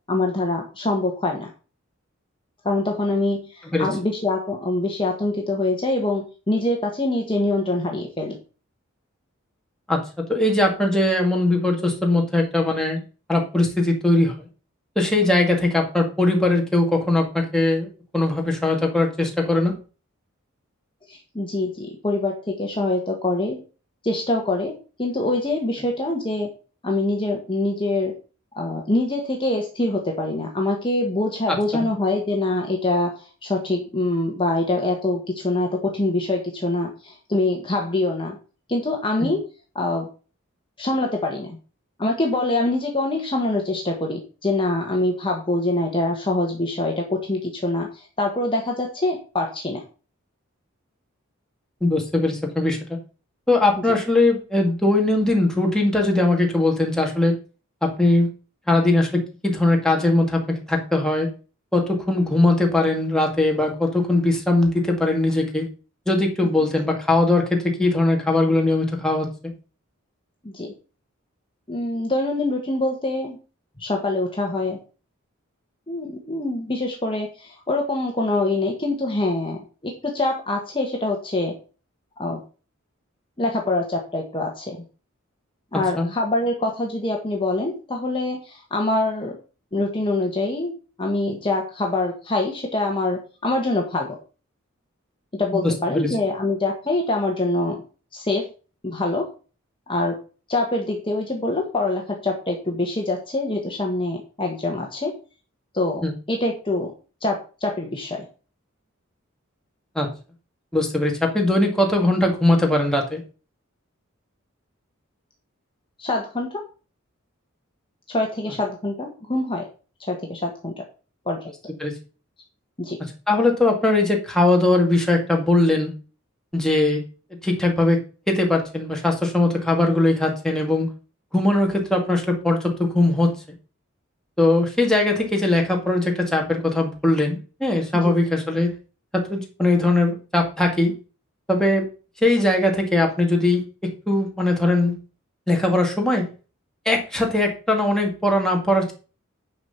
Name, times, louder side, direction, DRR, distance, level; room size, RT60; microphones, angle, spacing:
voice 1, 0.1-1.5 2.6-8.4 21.1-23.6 24.0-26.5 26.8-28.1 28.6-38.4 38.7-39.4 39.7-40.1 40.8-41.6 42.0-49.8 66.4-66.5 70.4-70.7 71.7-73.4 73.8-74.8 75.9-81.6 82.2-82.4 83.4-84.8 85.7-89.4 89.7-90.7 91.0-94.2 95.3-97.8 98.1-98.5 98.8-99.3 99.9-100.2 100.5-105.1 105.7-106.9 107.2-108.2 116.0-116.5 118.1-119.7 120.1-120.8 121.3-121.5 122.8-123.0 137.9-138.1, left 2 dB, 25° left, 1 dB, 1.5 m, -24 dB
voice 2, 10.3-13.0 13.3-14.5 15.0-19.7 31.7-31.8 39.2-39.3 51.8-52.8 53.5-57.4 57.8-58.3 58.7-61.3 61.7-65.6 66.1-69.3 86.0-86.1 95.6-96.1 106.0-106.1 110.0-110.1 110.7-113.2 121.8-121.9 123.3-125.9 126.5-127.0 127.4-128.0 128.3-130.9 131.3-133.3 134.4-138.7 139.1-140.9 141.5-141.9 142.2-145.0 145.5-146.3 146.9-148.9, left 2 dB, 5° left, 0 dB, 2.2 m, -20 dB
10.5 x 4.9 x 5.8 m, 0.35 s
head